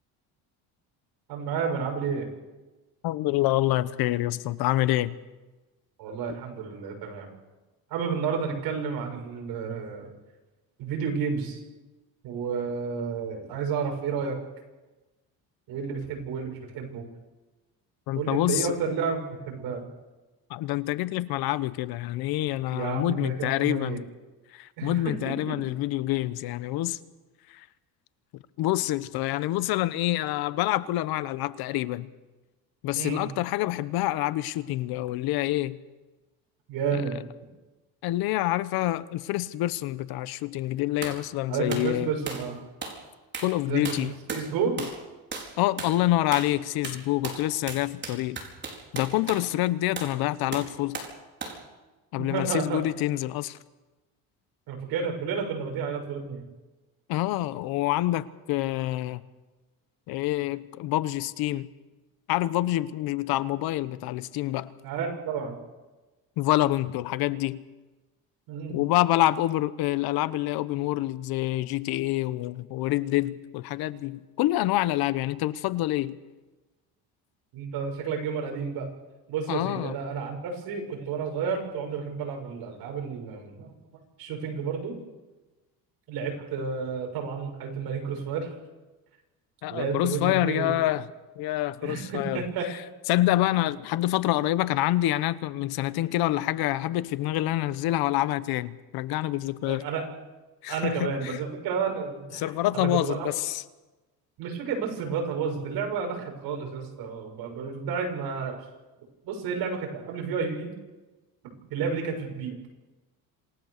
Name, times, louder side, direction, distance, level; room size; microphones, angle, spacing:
voice 1, 1.3-2.3 6.0-7.3 7.9-10.1 10.8-11.6 12.2-14.4 15.7-17.0 18.1-19.8 22.7-24.0 24.8-25.2 33.0-33.3 36.7-37.2 41.5-42.6 43.7-44.0 44.3-44.8 52.2-52.8 54.7-56.4 64.8-65.5 68.5-68.8 77.5-78.9 79.3-83.7 84.2-85.0 86.1-88.5 89.7-90.7 91.8-92.7 99.7-100.1 100.7-103.3 104.4-108.6 109.2-110.7 111.7-112.6, right 6 dB, 70° right, 6.8 m, -31 dB
voice 2, 3.0-5.2 18.1-18.7 20.5-24.1 24.5-27.0 27.5-27.6 28.6-32.1 32.8-35.8 36.9-37.0 38.0-42.1 43.4-44.1 44.8-44.9 45.6-48.4 48.9-51.1 52.1-53.6 57.1-59.2 60.1-61.7 62.3-64.7 66.4-67.6 68.7-76.2 79.5-79.9 89.6-91.1 91.4-92.5 93.1-99.8 100.6-101.4 102.4-103.6, left 15 dB, 70° left, 1.1 m, -27 dB
sound 1, 41.0-41.2 41.7-41.9 42.3-42.5 42.8-43.0 43.3-43.6 43.8-44.5 44.8-45.0 45.3-45.5 45.8-46.0 46.3-46.6 46.8-49.5 50.0-50.2 50.5-51.1 51.4-51.6, right 4 dB, 30° right, 4.7 m, -36 dB
27.5 x 18.0 x 6.7 m
cardioid pair, 130°, 38 cm